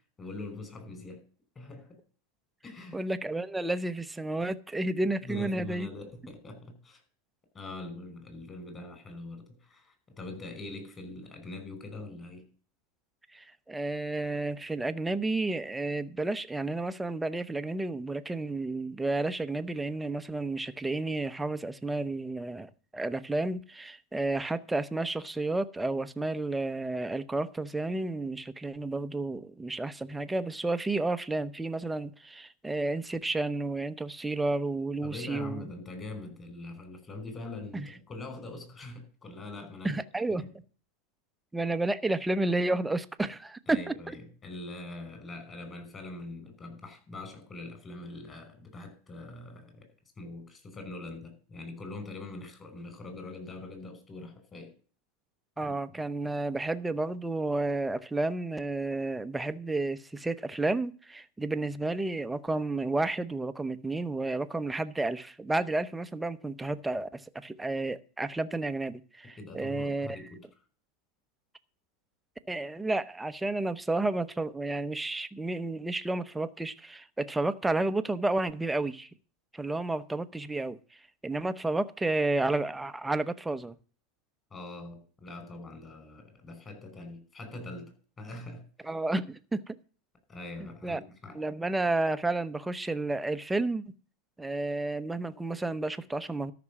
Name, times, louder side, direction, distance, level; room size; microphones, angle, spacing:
voice 1, 0.2-1.2 1.6-2.0 2.6-3.0 5.2-7.0 7.5-12.5 35.0-40.0 40.3-40.6 43.7-49.9 50.2-54.7 55.6-56.0 69.4-70.5 84.5-88.7 90.3-91.4, left 2 dB, 20° left, 5.2 m, -43 dB
voice 2, 2.9-5.9 13.3-35.6 37.7-37.9 39.8-40.4 41.5-43.9 55.6-70.2 72.5-79.1 79.5-80.8 81.2-83.8 88.8-89.7 90.6-91.0 91.3-93.8 94.4-96.5, right 2 dB, 5° right, 0.8 m, -31 dB
13.5 x 6.0 x 7.5 m
supercardioid pair, 135°, 0 cm